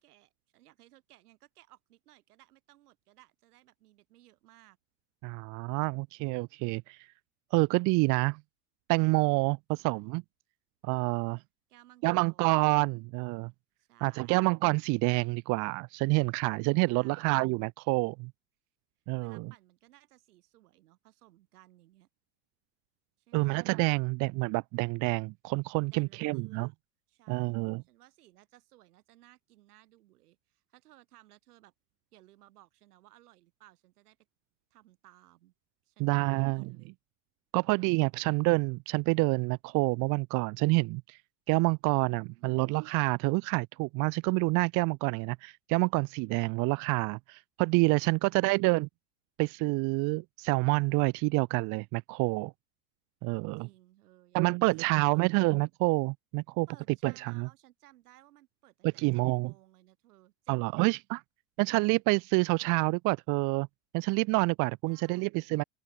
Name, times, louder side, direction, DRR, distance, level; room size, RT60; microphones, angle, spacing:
voice 1, 0.0-4.8 9.7-10.2 11.7-12.7 13.8-14.4 16.9-17.3 19.2-22.1 23.3-23.6 25.9-26.7 27.1-31.7 32.1-34.2 34.7-35.5 35.8-36.9 42.1-42.9 53.6-55.5 56.7-61.0 64.9-65.3, right 16 dB, 85° right, 3.1 m, -60 dB
voice 2, 5.2-7.0 7.5-8.4 8.9-10.2 10.8-11.4 12.0-13.5 14.0-18.3 19.1-19.4 23.3-26.7 27.3-27.8 36.0-36.7 37.5-41.2 41.5-48.9 49.4-52.5 53.2-53.7 54.3-56.7 57.0-57.5 59.0-59.5 60.5-61.2 61.6-63.7 63.9-65.6, right 27 dB, 45° right, 0.4 m, -28 dB
open air
hypercardioid pair, 100°, 45 cm